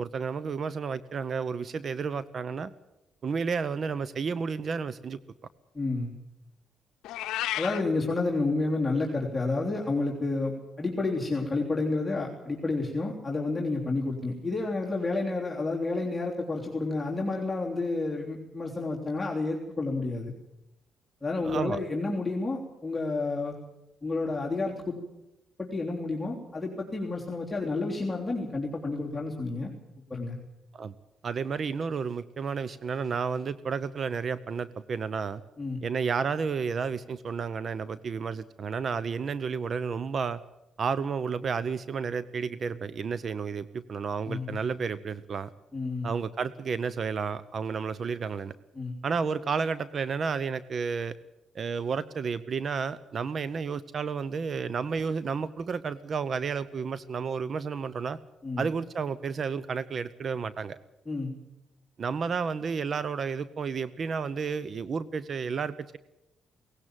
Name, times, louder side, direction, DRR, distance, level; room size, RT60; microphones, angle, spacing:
voice 1, 0.0-2.7 3.2-5.2 21.4-21.8 30.7-30.9 31.2-35.4 35.8-40.4 40.8-45.5 46.0-48.5 49.0-51.1 51.5-58.2 58.6-60.8 62.0-66.0, right 5 dB, 50° right, 16 dB, 0.8 m, -31 dB
voice 2, 5.7-6.1 7.6-20.3 21.2-23.5 24.0-25.0 25.6-29.7 30.1-30.4 35.6-35.8 44.3-44.6 45.7-46.1 48.8-49.0 58.4-58.6 61.1-61.3, left 3 dB, 10° left, -3 dB, 3.4 m, -30 dB
Meow, 7.0-7.8, left 14 dB, 90° left, 0.7 m, -32 dB
18.0 x 16.5 x 9.1 m, 0.92 s
cardioid pair, 90°, 0 cm